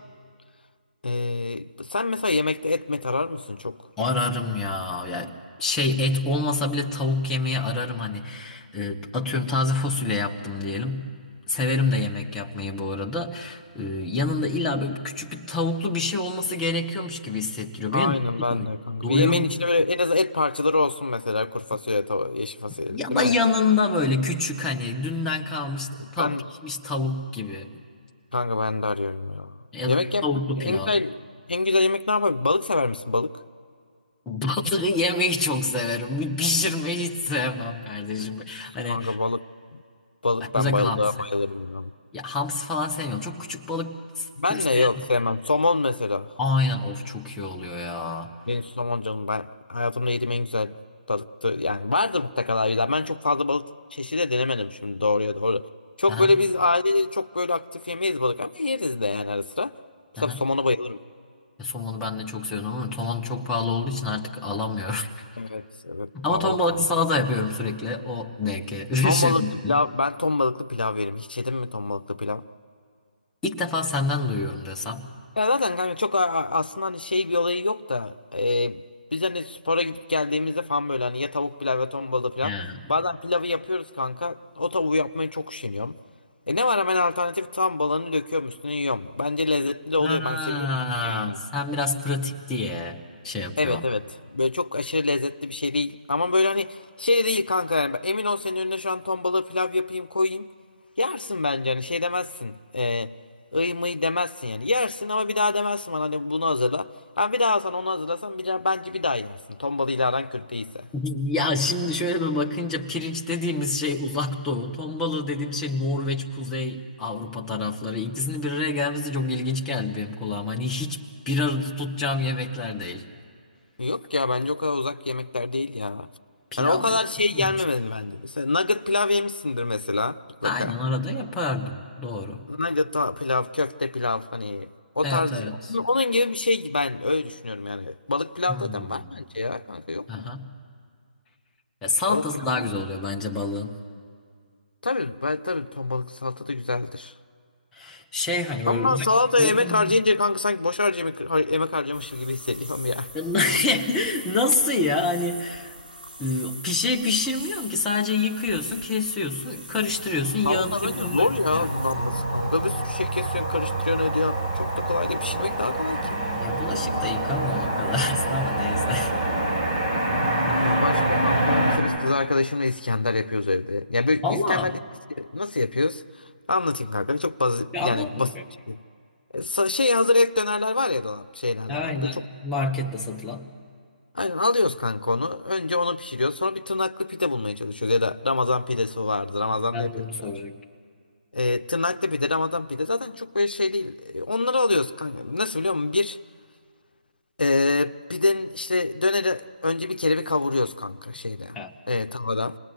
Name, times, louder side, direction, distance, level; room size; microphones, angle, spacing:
voice 1, 1.0-3.8 17.9-23.3 26.0-26.4 28.3-29.6 29.9-30.3 30.5-31.2 31.5-33.3 38.2-38.3 38.9-39.4 39.7-39.8 40.2-41.9 44.4-46.3 48.5-50.7 51.1-55.7 56.0-59.7 60.1-61.0 65.4-66.8 69.0-72.4 75.4-78.8 79.1-82.6 82.9-86.0 86.5-90.7 91.0-91.4 93.6-94.0 94.3-100.5 101.0-103.1 103.5-106.9 107.2-110.9 123.8-126.1 126.6-130.7 132.5-140.4 142.1-142.4 144.8-147.1 148.7-153.1 153.6-153.7 160.4-166.2 170.6-174.8 175.2-176.0 176.5-178.3 178.7-178.8 179.3-182.2 184.1-190.3 191.3-196.2 197.4-201.6 201.9-202.6, left 3 dB, 90° left, 0.7 m, -25 dB
voice 2, 4.0-11.1 11.5-18.2 18.5-18.7 19.0-19.5 22.9-27.7 29.7-30.9 34.2-39.2 40.5-41.0 42.1-45.1 46.4-48.3 56.1-56.3 60.2-60.4 61.6-65.1 66.1-69.8 73.4-75.1 82.4-82.8 90.0-93.8 110.9-123.0 126.5-127.0 127.3-127.6 130.4-132.4 135.0-135.6 138.5-139.1 140.1-140.5 141.8-143.8 147.7-149.1 149.4-150.0 153.1-155.7 156.2-161.7 166.3-169.1 170.5-170.8 174.2-174.7 177.7-178.3 181.7-183.5 189.7-190.5 201.5-201.7, left 3 dB, 10° left, 1.5 m, -27 dB
sound 1, 151.9-161.9, right 1 dB, 85° right, 4.5 m, -42 dB
Motor vehicle (road), 159.9-171.8, right 1 dB, 35° right, 6.0 m, -26 dB
27.5 x 20.0 x 9.5 m
figure-of-eight pair, 150°, 5 cm